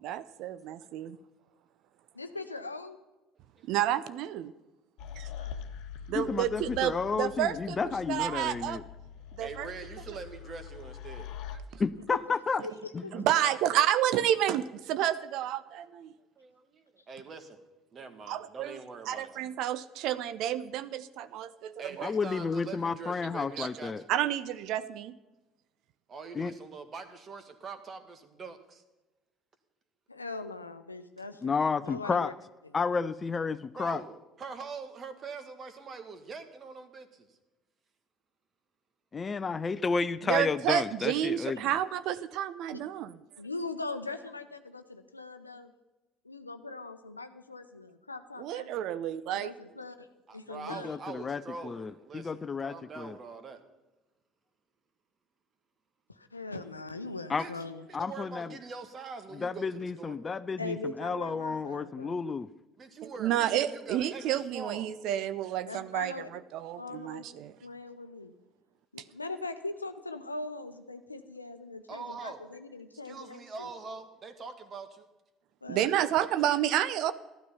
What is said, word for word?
That's so messy. This picture old? No, that's new. The, the, the, the, the, oh, the first picture that's how you know that ain't up, it. Hey, Red, you should let me dress you instead. Bye, because I wasn't even supposed to go out that night. Hey, listen. Never mind. Don't even worry about it. At a friend's house chilling. They, them bitches talking about let's go to the hey, I wouldn't even went to my friend's house like that. I don't need you to dress me. All you need is some little biker shorts, a crop top, and some dunks. Hell no, bitch. That's no, some Crocs. I'd rather see her in some Crocs. Her whole, her pants look like somebody was yanking on them bitches. And I hate the way you tie your, your dunks. That shit, like, how am I supposed to tie my dunks? You was gonna dress her like that to go to the club, though? You was gonna put her on some biker shorts and a crop top? Literally, like. Bro, he go to the Ratchet Club. He go to the Ratchet Club. I'm, I'm putting that. That bitch needs some. That bitch needs some Aloe on or some Lulu. Nah, it, he killed me when he said it looked like somebody that ripped a hole through my shit. Matter of fact, he talking to them old they pissy ass in the oh ho, excuse me, oh ho, they talking about you. They not talking about me. I ain't.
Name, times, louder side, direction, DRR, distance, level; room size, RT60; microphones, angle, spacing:
voice 1, 0.0-1.2 3.7-4.5 5.2-5.3 6.1-7.8 8.1-8.8 9.4-9.7 13.1-16.1 18.3-18.8 19.1-22.1 23.6-23.7 24.1-25.2 40.2-43.2 48.4-49.5 63.2-67.5 75.7-77.1, right 11 dB, 60° right, 14 dB, 0.6 m, -30 dB
voice 2, 0.8-1.1 3.5-3.7 9.4-11.8 12.2-12.3 13.0-13.1 13.4-13.6 16.4-17.6 17.9-19.3 21.5-24.1 26.1-28.8 33.8-37.4 43.3-43.4 49.7-49.8 50.3-53.6 57.4-57.5 57.9-60.2 62.8-64.9 71.9-72.4 73.0-75.1 76.2-76.3, right 4 dB, 40° right, 8 dB, 1.8 m, -44 dB
voice 3, 2.1-3.0 5.4-5.7 12.6-13.1 30.1-32.3 32.6-32.7 43.4-45.7 46.2-48.7 49.3-50.1 50.3-50.9 56.1-57.8 60.6-62.2 65.7-66.3 66.8-67.2 67.6-68.3 68.9-73.7 75.6-75.8, left 3 dB, 90° left, 9 dB, 0.7 m, -41 dB
Drone Wet, 5.0-11.6, left 8 dB, 60° left, 1.2 m, -44 dB
voice 4, 6.1-8.8 11.8-12.6 12.9-13.2 22.0-24.0 26.3-26.5 31.4-32.3 32.7-34.0 39.1-41.6 50.7-53.2 57.3-57.5 57.9-58.6 59.3-62.5, left 5 dB, 30° left, 14 dB, 0.6 m, -31 dB
13.5 x 12.0 x 5.7 m, 1.1 s
figure-of-eight pair, 60°, 0 cm